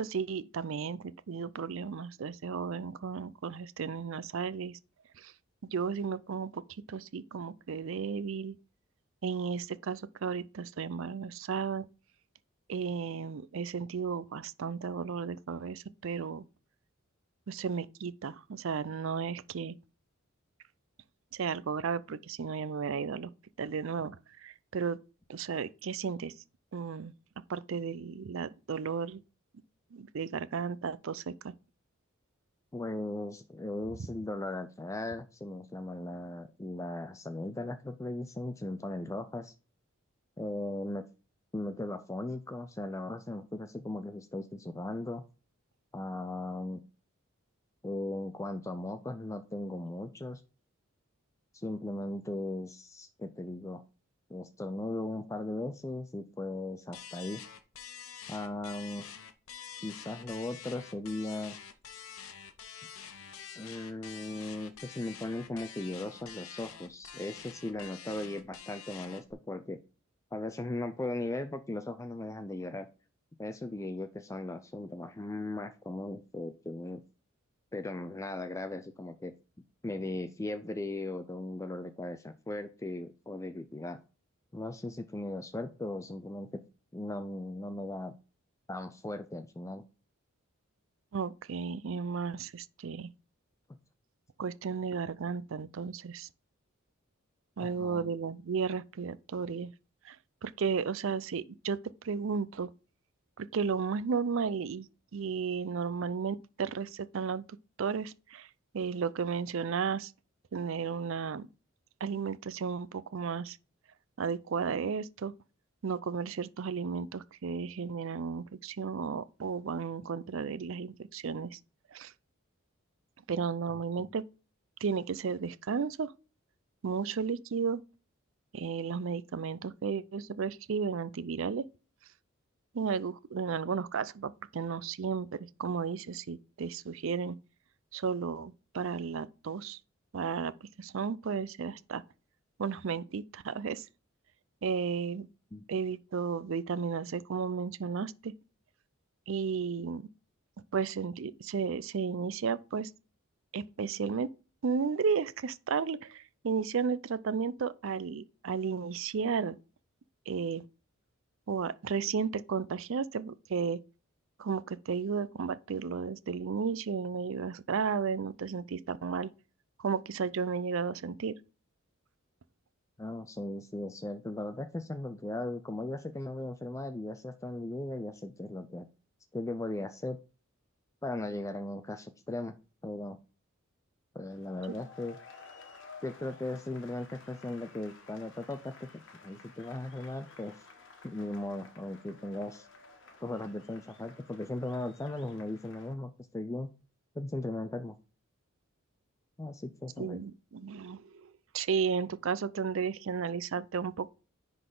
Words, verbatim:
sí, también he tenido problemas desde joven con congestiones nasales. Yo sí me pongo un poquito así como que débil. En este caso que ahorita estoy embarazada, eh, he sentido bastante dolor de cabeza, pero pues se me quita. O sea, no es que sea algo grave porque si no ya me hubiera ido al hospital de nuevo. Pero, o sea, ¿qué sientes? Mm, aparte del la dolor de garganta, tos seca. Pues es el dolor al tragar, se me inflaman la, las amígdalas, creo que le dicen, se me ponen rojas, eh, me, me quedo afónico, o sea, la hora se me escucha así como que se estoy susurrando. Ah, en cuanto a mocos, no tengo muchos, simplemente es, ¿qué te digo? Estornudo un par de veces y pues hasta ahí. Ah, quizás lo otro sería mm, que se me ponen como que llorosos los ojos. Eso sí lo he notado y es bastante molesto porque a veces no puedo ni ver porque los ojos no me dejan de llorar. Eso digo yo que son los síntomas más comunes que, que, pero nada grave, así como que me dé fiebre o de un dolor de cabeza fuerte o debilidad. No sé si he tenido suerte o simplemente no, no me da tan fuerte al final. Ok, y más este cuestión de garganta, entonces algo Ajá. de las vías respiratorias. Porque, o sea, si yo te pregunto, porque lo más normal y, y normalmente te recetan los doctores, eh, lo que mencionas, tener una alimentación un poco más adecuada a esto, no comer ciertos alimentos que generan infección o, o van en contra de las infecciones. Pero normalmente tiene que ser descanso, mucho líquido, eh, los medicamentos que se prescriben antivirales, en, algo, en algunos casos, porque no siempre, como dices, si te sugieren solo para la tos, para la picazón, puede ser hasta unas mentitas a veces. Eh, he visto vitamina C como mencionaste y pues se, se inicia pues especialmente tendrías que estar iniciando el tratamiento al, al iniciar eh, o a, recién te contagiaste porque como que te ayuda a combatirlo desde el inicio y no llegas grave, no te sentís tan mal como quizás yo me he llegado a sentir. No, sí, sí, es cierto. La verdad es que eso es lo que hago. Como ya sé que me voy a enfermar y ya sé hasta dónde llega, ya sé qué es lo que, qué le podía hacer para no llegar a un caso extremo. Pero pues, la verdad es que yo creo que es simplemente cuestión de que cuando te tocas, que si te vas a enfermar, pues ni modo, aunque tengas todas las defensas fuertes, porque siempre me hago exámenes y me dicen lo mismo, que estoy bien, pero siempre me enfermo. Así que eso es. Sí, en tu caso tendrías que analizarte un poco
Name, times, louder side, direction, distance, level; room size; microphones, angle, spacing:
voice 1, 0.0-4.8 5.2-5.3 5.7-6.6 6.9-8.6 9.2-11.9 12.7-16.4 17.5-19.7 21.3-23.3 23.6-25.0 25.3-26.3 26.7-27.1 27.5-29.2 29.9-31.5 91.1-93.1 94.4-96.3 97.6-99.7 100.0-100.2 100.4-101.8 102.0-102.7 103.4-107.4 107.8-108.5 108.7-110.1 110.5-111.5 112.0-113.6 114.2-115.3 115.8-121.6 121.9-122.1 123.3-124.2 124.8-126.1 126.8-127.8 128.5-131.7 132.7-137.4 137.9-139.8 140.1-142.0 142.6-143.9 144.6-145.3 145.7-148.3 149.3-150.1 150.7-152.9 153.5-154.3 154.6-159.6 160.3-160.6 161.5-163.8 164.4-169.3 169.8-171.3 200.0-204.1, right 6 dB, 65° right, 0.5 m, -33 dB
voice 2, 32.7-39.5 40.4-41.0 41.5-45.2 45.9-46.8 47.8-50.4 51.5-53.8 54.3-57.4 58.3-59.0 59.8-61.6 63.6-69.8 70.3-72.9 73.4-77.0 77.7-79.3 79.8-84.0 84.5-86.6 86.9-88.1 88.7-89.8 97.6-98.1 124.0-124.1 145.5-145.6 173.0-178.9 179.3-180.2 181.0-182.6 182.8-183.2 184.1-185.2 186.0-190.7 191.0-192.7 193.2-196.7 197.2-198.0 199.4-200.2, left 2 dB, 15° left, 0.4 m, -38 dB
sound 1, 56.9-69.3, left 8 dB, 85° left, 0.9 m, -47 dB
sound 2, 184.3-195.9, left 4 dB, 60° left, 1.5 m, -54 dB
10.0 x 4.0 x 3.8 m
head